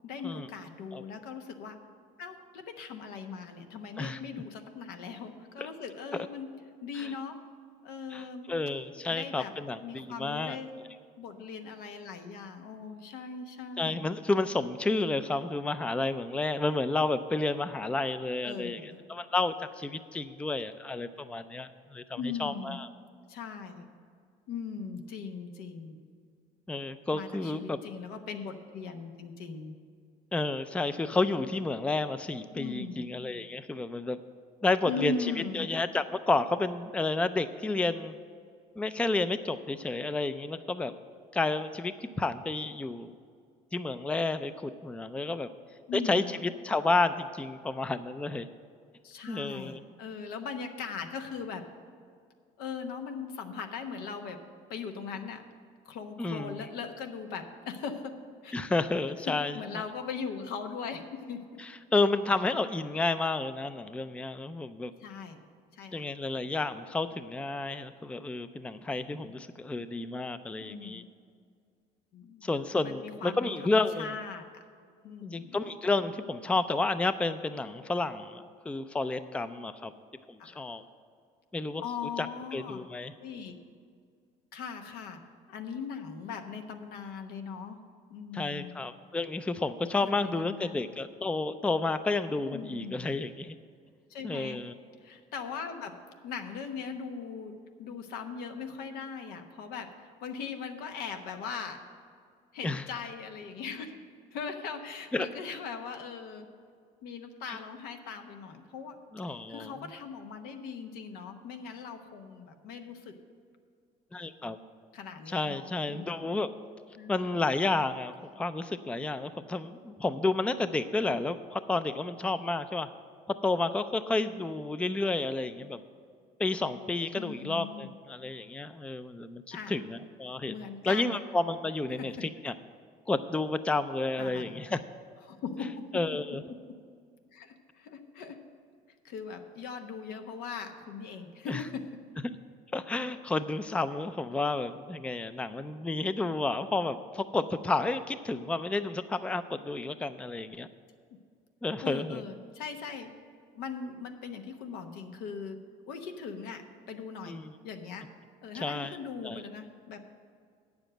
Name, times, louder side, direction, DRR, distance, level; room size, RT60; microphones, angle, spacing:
voice 1, 0.0-1.8 2.2-6.5 6.8-7.4 7.8-8.5 9.1-9.5 9.8-10.7 11.2-14.1 18.4-19.0 22.2-22.8 23.3-23.9 24.5-26.0 27.1-29.8 32.5-33.0 34.8-35.7 45.9-46.3 49.0-51.7 52.6-54.4 54.7-55.4 55.8-58.2 58.4-58.6 59.3-61.6 65.0-65.4 65.7-66.0 69.2-69.3 70.6-71.1 72.1-72.5 72.8-74.6 75.0-75.6 80.4-80.6 81.8-82.8 83.2-83.6 84.5-85.2 85.5-87.8 88.1-88.8 90.0-90.8 92.5-92.9 94.1-94.6 95.0-96.0 96.2-101.8 102.5-103.9 104.3-106.5 107.0-109.0 109.3-113.2 114.9-116.4 116.9-117.3 127.1-127.9 129.5-129.8 130.5-131.1 132.0-132.1 134.1-134.6 135.2-135.9 137.3-138.4 139.0-141.9 151.8-153.1 153.5-155.6 155.9-158.1 158.4-160.0, left 5 dB, 80° left, 6 dB, 1.0 m, -40 dB
voice 2, 8.1-10.6 13.8-22.9 26.7-27.8 30.3-34.2 34.6-35.1 35.5-38.1 38.8-40.9 41.3-43.1 43.7-45.5 45.9-46.4 46.6-48.5 49.3-49.8 56.2-56.6 58.5-59.6 61.6-64.9 65.9-71.0 72.4-74.1 75.2-79.9 80.3-80.8 81.5-81.8 82.2-83.1 88.3-93.6 94.2-94.7 102.6-102.8 105.1-105.3 107.5-107.6 109.1-109.7 114.1-114.6 115.3-116.5 117.1-122.9 123.4-125.8 126.4-132.5 133.1-134.8 135.9-136.4 141.5-141.6 142.7-150.7 151.6-152.2 157.3-157.5 158.5-159.0 159.2-159.4, left 3 dB, 5° left, 12 dB, 0.4 m, -31 dB
8.8 x 7.2 x 7.7 m, 2.1 s
cardioid pair, 110°, 16 cm